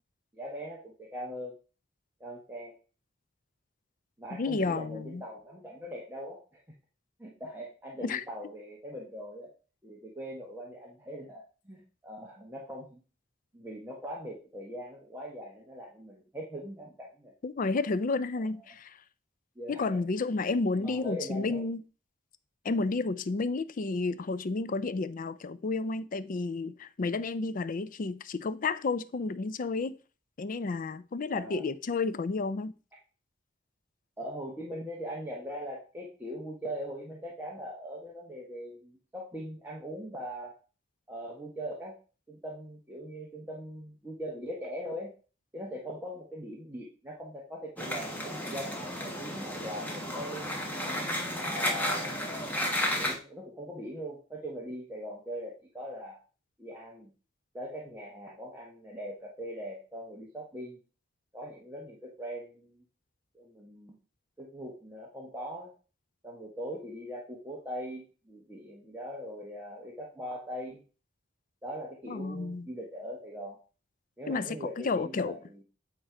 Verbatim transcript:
giá vé nó cũng sẽ cao hơn cao hơn xe. Mà anh không nghĩ là anh đi tàu ngắm cảnh nó đẹp đâu á. Tại anh đã đi tàu về Thái Bình rồi á, thì từ quê nội của anh thì anh thấy là uh, nó không, vì nó quá mệt, thời gian nó quá dài nên nó làm cho mình hết hứng ngắm cảnh rồi. Đúng rồi, hết hứng luôn hai. Thế Yeah. còn ví dụ mà em muốn đi Còn Hồ với Chí lại Minh em muốn đi Hồ Chí Minh ý, thì Hồ Chí Minh có địa điểm nào kiểu vui không anh? Tại vì mấy lần em đi vào đấy thì chỉ công tác thôi chứ không được đi chơi ấy. Thế nên là không biết là địa điểm chơi thì có nhiều không anh? ở Hồ Chí Minh ấy, thì anh nhận ra là cái kiểu vui chơi ở Hồ Chí Minh chắc chắn là ở cái vấn đề về shopping, ăn uống và ờ, vui chơi ở các trung tâm, kiểu như trung tâm vui chơi của giới trẻ thôi ấy. Chứ nó sẽ không có một cái điểm điểm, nó không thể có thể là dân hoặc là một cái ờ, nó cũng không có biển luôn. Nói chung là đi Sài Gòn chơi là chỉ có là đi ăn, tới các nhà hàng quán ăn này đẹp, cà phê đẹp, xong rồi đi shopping, có những rất nhiều cái brand mình cái khu vực nó không có, xong rồi tối thì đi ra khu phố Tây, Bùi Viện gì đó, rồi à, đi các bar Tây. Đó là cái Ờ. kiểu du lịch ở Sài Gòn. Nếu Nhưng mà mà sẽ muốn có du lịch cái kiểu check-in kiểu mà thì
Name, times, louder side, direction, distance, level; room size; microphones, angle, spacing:
voice 1, 0.3-1.5 2.2-2.7 4.2-6.6 7.2-9.5 9.8-13.0 13.5-17.3 18.4-18.5 19.5-20.0 20.7-21.7 31.3-31.6 34.2-40.5 41.1-42.0 42.3-45.1 45.5-50.6 51.3-52.2 52.9-56.2 56.6-57.1 57.5-60.8 61.3-62.8 63.3-64.0 64.4-65.7 66.2-70.8 71.6-73.6 74.2-75.6, equal, 10° right, 1.3 m, -41 dB
voice 2, 4.3-5.2 8.0-8.2 17.4-19.0 19.7-21.8 22.6-29.9 30.4-32.7 72.1-72.7 74.3-74.6 74.8-75.4, left 3 dB, 45° left, 0.4 m, -31 dB
Local drummer, 47.8-53.1, left 1 dB, 10° left, 1.4 m, -33 dB
8.7 x 3.0 x 5.0 m
head